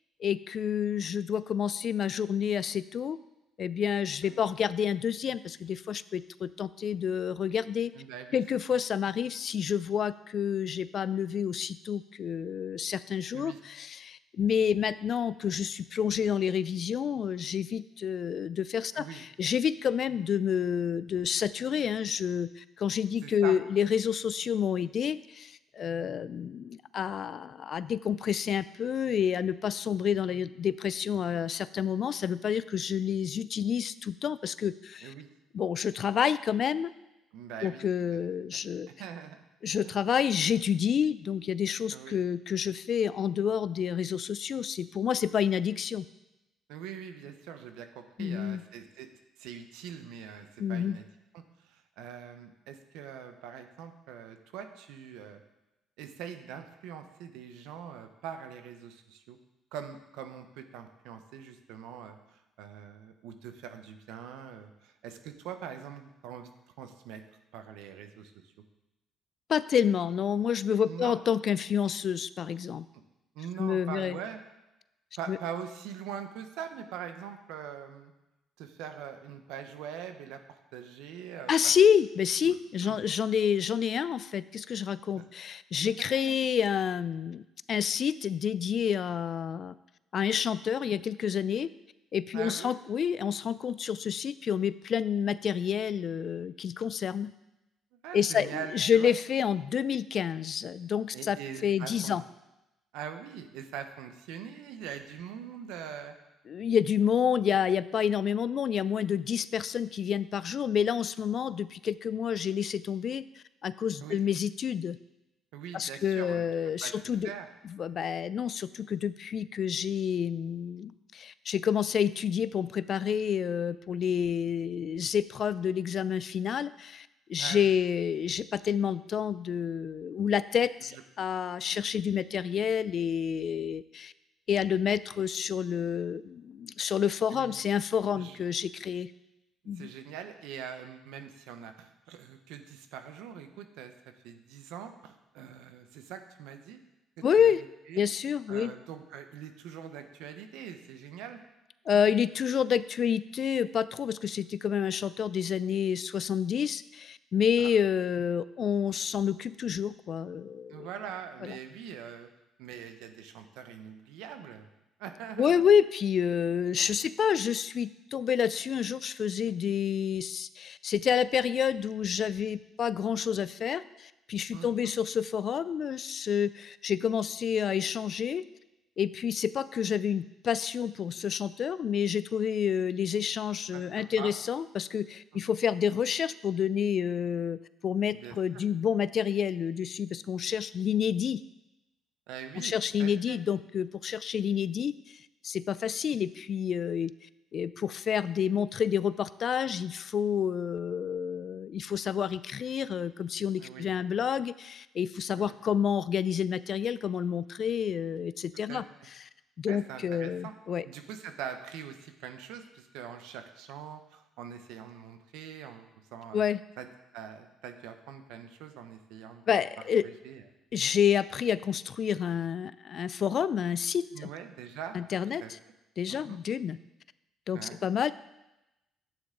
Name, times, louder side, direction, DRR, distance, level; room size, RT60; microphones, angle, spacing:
voice 1, 0.2-3.2 3.6-7.9 8.3-35.1 35.5-36.9 37.6-38.9 39.6-46.1 48.2-48.6 50.6-51.0 69.5-72.9 73.6-74.2 75.3-75.4 81.5-89.8 90.1-91.7 92.1-97.3 98.1-101.4 101.6-102.2 106.5-113.3 113.6-115.0 115.7-117.3 117.7-134.1 134.5-139.1 139.7-139.9 147.2-147.6 148.0-148.7 151.9-160.9 161.4-161.5 165.4-178.4 179.0-191.4 192.6-194.9 195.4-197.1 197.5-208.8 209.6-210.8 216.3-216.6 219.5-220.0 220.7-224.3 224.9-225.4 226.0-226.8 227.5-228.1, left 8 dB, 55° left, 16 dB, 0.4 m, -29 dB
voice 2, 4.2-4.5 7.9-8.4 13.3-13.6 18.9-19.2 23.2-23.6 35.0-35.3 37.3-37.8 38.5-38.6 38.9-39.4 39.8-40.0 41.9-42.2 46.7-49.1 49.4-51.1 51.3-55.4 56.0-59.4 59.7-66.5 66.8-67.2 67.5-68.5 70.8-71.2 73.3-74.4 75.2-78.1 78.6-80.4 80.7-81.7 82.4-82.5 82.8-83.0 85.1-85.3 85.8-86.4 92.3-92.7 97.9-99.1 101.1-102.2 102.9-106.2 114.0-114.2 115.5-116.5 116.8-116.9 117.2-117.5 127.3-127.7 130.9-131.0 131.7-131.8 137.3-137.6 138.1-138.4 139.8-143.9 144.2-146.8 147.2-148.1 148.5-151.4 151.9-152.2 157.6-157.7 160.7-162.3 162.6-164.7 165.0-165.6 167.0-167.1 174.5-174.9 183.7-184.3 185.3-185.4 188.1-188.3 192.3-192.7 193.0-193.4 203.6-203.9 205.3-205.5 208.7-208.8 209.7-210.5 210.8-216.4 216.8-216.9 217.1-219.6 220.0-220.4 224.1-225.0 225.4-225.5 226.1-226.4 227.5-227.8, right 8 dB, 85° right, 8 dB, 1.0 m, -43 dB
11.5 x 9.1 x 3.9 m, 0.96 s
supercardioid pair, 70°, 0 cm